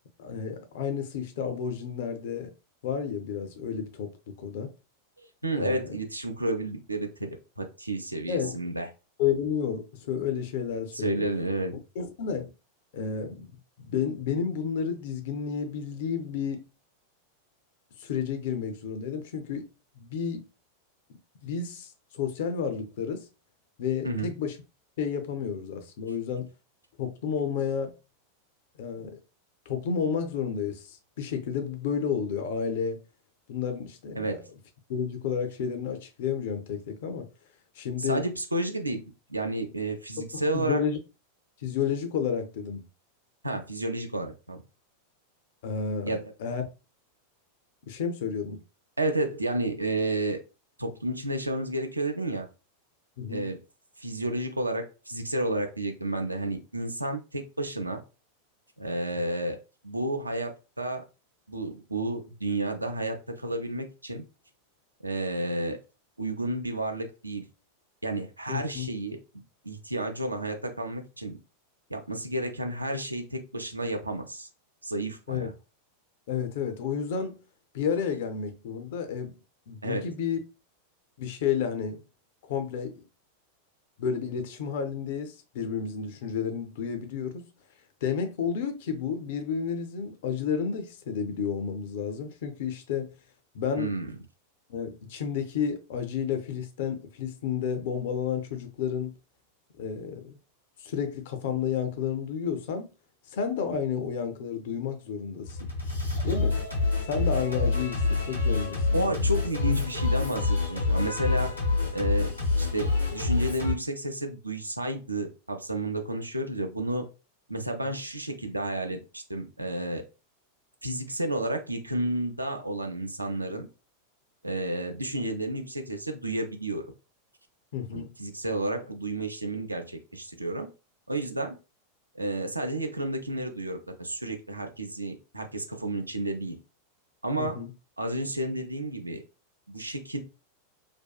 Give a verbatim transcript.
E, aynısı işte aborjinlerde var ya, biraz öyle bir topluluk o da. Hı, E, evet, iletişim kurabildikleri telepati evet, seviyesinde. söyleniyor. Sö- öyle şeyler söylüyor. Söylenir, evet. Düşünsene, e, ben, benim bunları dizginleyebildiğim bir sürece girmek zorundaydım. Çünkü bir biz sosyal varlıklarız Hı ve hı. tek başına bir şey yapamıyoruz aslında. O yüzden toplum olmaya yani toplum olmak zorundayız. Bir şekilde bu böyle oluyor. Aile, bunların işte Evet. e, fizyolojik olarak şeylerini açıklayamayacağım tek tek ama Sadece şimdi psikolojik de değil. Yani e, çok çok fiziksel olarak, fizyolojik fizyolojik olarak dedim. ha, fizyolojik olarak. Tamam. Ee, Ya, eğer bir şey mi söylüyordun? evet evet, yani e, toplum içinde yaşamamız gerekiyor dedin ya. Hı hı. E, fizyolojik olarak, fiziksel olarak diyecektim ben de. Hani insan tek başına e, bu hayatta, bu, bu dünyada hayatta kalabilmek için e, uygun bir varlık değil. Yani Hı her hı. şeyi, ihtiyacı olan, hayatta kalmak için yapması gereken her şeyi tek başına yapamaz. Zayıf Evet, bayağı. evet, evet. O yüzden bir araya gelmek zorunda. E, bu Evet. gibi bir şeyle hani komple böyle bir iletişim halindeyiz. Birbirimizin düşüncelerini duyabiliyoruz. Demek oluyor ki bu birbirimizin acılarını da hissedebiliyor olmamız lazım. Çünkü işte ben Hmm. e, içimdeki acıyla Filistin, Filistin'de bombalanan çocukların e, sürekli kafamda yankılarını duyuyorsam sen de aynı o yankıları duymak zorundasın. Değil mi? Sen de aynı acıyı hissetmek zorundasın. Oha, çok ilginç bir şeyden bahsediyorsun şu an. Mesela e, işte düşüncelerini yüksek sesle duysaydı kapsamında konuşuyoruz ya. Bunu mesela ben şu şekilde hayal etmiştim. E, fiziksel olarak yakında olan insanların e, düşüncelerini yüksek sesle duyabiliyorum. Hı hı. Hani fiziksel olarak bu duyma işlemini gerçekleştiriyorum. O yüzden e, sadece yakınımdakileri duyuyorum zaten. Sürekli herkesi, herkes kafamın içinde değil. Hı Ama hı. az önce senin dediğin gibi bu şekil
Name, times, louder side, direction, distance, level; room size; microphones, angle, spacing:
voice 1, 0.2-2.5 2.8-4.7 5.5-6.0 8.3-8.6 9.2-11.3 12.0-12.5 12.9-13.5 13.8-16.6 18.0-19.7 20.0-20.4 21.4-23.3 23.8-24.6 25.0-26.5 27.0-27.9 28.8-29.2 29.7-33.0 33.5-34.4 34.9-37.3 37.8-38.2 40.3-41.0 41.6-42.8 45.6-46.1 46.4-46.6 47.9-48.6 53.2-53.5 68.5-68.9 75.3-75.5 76.3-77.4 77.7-79.3 79.7-80.4 81.2-82.0 82.5-83.0 84.0-87.5 88.0-93.1 93.5-93.9 94.7-99.2 99.8-100.4 100.8-102.9 103.3-105.7 106.2-106.6 107.1-109.3 117.8-117.9 127.7-128.1 137.4-137.7, left 7 dB, 55° left, 0.5 m, -31 dB
voice 2, 5.2-7.3 7.6-8.9 10.9-11.8 24.0-24.3 34.2-34.4 38.0-39.0 39.3-40.8 43.4-44.6 46.1-46.2 49.0-50.4 50.8-52.5 53.3-53.6 54.0-58.0 58.8-59.6 59.8-61.0 61.5-64.2 65.0-65.8 66.2-67.4 68.0-69.2 69.6-71.4 71.9-74.5 74.8-75.5 79.8-80.0 93.8-94.1 108.9-111.5 111.9-117.1 117.5-120.0 120.8-123.7 124.4-126.8 127.9-130.7 131.1-131.6 132.1-136.6 137.2-137.6 138.0-139.2 139.7-140.2, right 1 dB, 85° right, 0.4 m, -31 dB
Singing, 105.4-113.7, left 3 dB, 85° left, 1.0 m, -27 dB
2.6 x 2.2 x 2.3 m
figure-of-eight pair, 90°, 0 cm